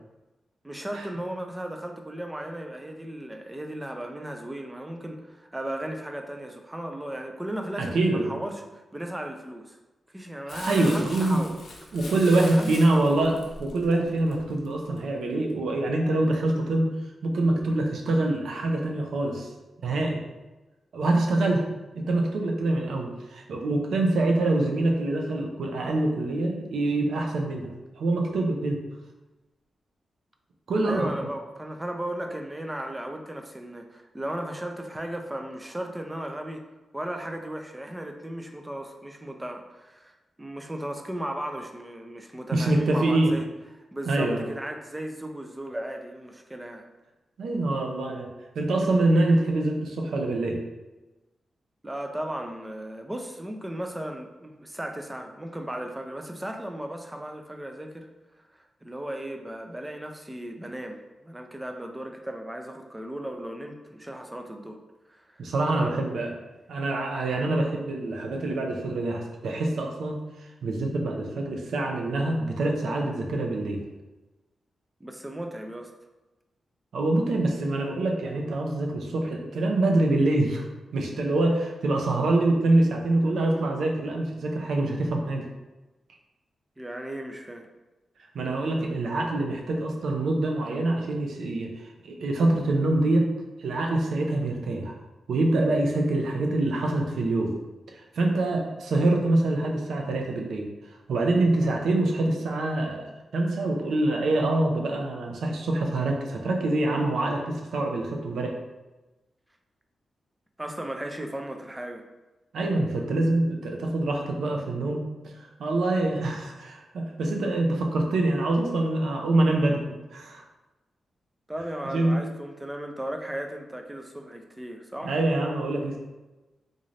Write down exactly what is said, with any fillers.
مش شرط ان هو مثلا دخلت كلية معينة يبقى هي دي ال- هي دي اللي هبقى منها زويل. ما ممكن ابقى غني في حاجة تانية، سبحان الله. يعني كلنا في الاخر ما اكيد. نحورش، بنسعى للفلوس. مفيش يعني، اهم ايوه. حاجة التحول. وكل واحد فينا والله، وكل واحد فينا مكتوب له اصلا هيعمل ايه. هو يعني انت لو دخلت طب ممكن مكتوب لك تشتغل حاجه تانية خالص نهائي، وهتشتغلها. انت مكتوب لك كده من الاول. وكان ساعتها لو زميلك اللي دخل كل اقل كليه يبقى احسن منك، هو مكتوب له كده. كل ايوه، انا بقى فانا فانا بقول لك ان ايه، انا اللي عودت نفسي ان لو انا فشلت في حاجه فمش شرط ان انا غبي ولا الحاجه دي وحشه. احنا الاتنين مش متواص مش مت... مش متناسقين مع بعض، مش م- مش مش متفاهمين مع بعض زي، متفقين. بالظبط كده، ايوه. عادي زي الزوج والزوجه، عادي، ايه المشكله يعني؟ ايوه والله. انت اصلا من النوع اللي بتحب تذاكر الصبح ولا بالليل؟ لا طبعا. آه، بص، ممكن مثلا الساعه تسعة، ممكن بعد الفجر، بس بساعات لما بصحى بعد الفجر اذاكر، اللي هو ايه، ب- بلاقي نفسي بنام بنام كده قبل الدور كده، ببقى عايز اخد قيلوله، ولو نمت مش هلحق صلاه الظهر. بصراحة أنا بحب، أنا ع- يعني أنا بحب الحاجات اللي بعد الفجر دي أحسن. بحس أصلا بتذاكر بعد الفجر الساعة منها بثلاث ساعات بتذاكرها بالليل. بس متعب يا اسطى. هو متعب، بس ما أنا بقول لك يعني أنت عاوز تذاكر الصبح تنام بدري بالليل. مش اللي هو تبقى سهران لي وتنام لي ساعتين وتقول لي عايز أطلع أذاكر. لا، مش هتذاكر حاجة، مش هتفهم حاجة. يعني ايه؟ مش فاهم. ما أنا هقول لك العقل محتاج أصلا مدة معينة عشان يس... ي- فترة النوم ديت العقل ساعتها بيرتاح ويبدأ بقى يسجل الحاجات اللي حصلت في اليوم. فانت سهرت مثلا لحد الساعه ثلاثة بالليل، وبعدين نمت ساعتين وصحيت الساعه خمسة وتقول ايه، اه ده بقى انا صاحي الصبح فهركز. هتركز ايه يا عم وعقلك لسه استوعب اللي خدته امبارح؟ اصلا ما لحقش يفنط الحاجه. ايوه. فانت لازم ت- تاخد راحتك بقى في النوم. والله. بس انت انت فكرتني، انا عاوز اصلا اقوم انام بدري. طب يا معلم، عشان عايز تقوم تنام؟ انت وراك حياة انت اكيد الصبح كتير، ايوه صح؟ يا عم اقول لك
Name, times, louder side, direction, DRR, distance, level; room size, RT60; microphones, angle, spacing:
voice 1, 0.6-9.8 10.1-11.5 12.4-13.2 30.8-36.6 36.9-43.5 43.9-46.9 51.8-58.1 58.5-64.8 65.1-65.5 65.8-65.9 75.0-75.9 86.8-87.7 110.6-112.1 121.5-125.1, right 1 dB, 10° right, 4 dB, 0.4 m, -36 dB
voice 2, 7.8-8.3 10.5-11.4 11.9-16.9 17.2-19.5 19.8-20.2 20.9-21.6 22.0-27.7 28.0-28.8 30.7-31.3 42.5-43.3 44.1-44.5 47.4-48.3 48.5-50.6 65.4-66.3 66.7-73.8 76.9-80.7 80.9-85.5 88.3-91.7 92.0-93.3 93.6-94.9 95.3-97.6 97.9-100.6 101.1-108.5 112.5-120.4 121.9-122.2 125.0-126.0, right 2 dB, 85° right, 1 dB, 0.6 m, -25 dB
Crumpling crinkling, 10.5-15.0 15.5-15.6, left 3 dB, 65° left, 0.6 m, -43 dB
3.8 x 2.6 x 3.2 m, 1.1 s
wide cardioid pair, 100°, 0 cm